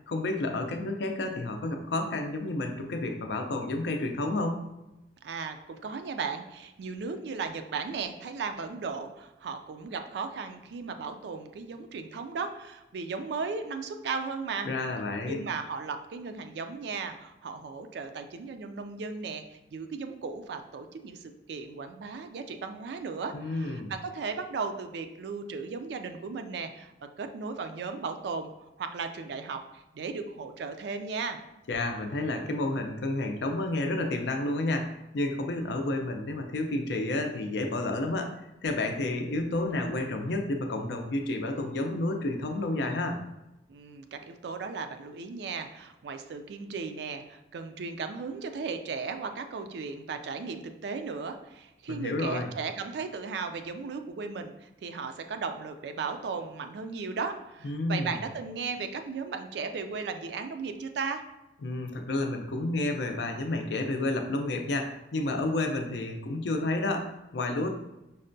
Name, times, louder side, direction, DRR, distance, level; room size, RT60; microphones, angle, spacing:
voice 1, 0.1-4.6 14.6-15.4 23.3-23.9 31.7-43.2 51.9-52.5 57.6-58.2 61.6-67.7, left 2 dB, 65° left, 4 dB, 0.4 m, -30 dB
voice 2, 5.2-14.7 15.2-26.9 27.2-28.5 28.8-31.4 43.7-61.2, right 5 dB, 65° right, 7 dB, 0.3 m, -36 dB
5.3 x 2.1 x 2.5 m, 0.94 s
head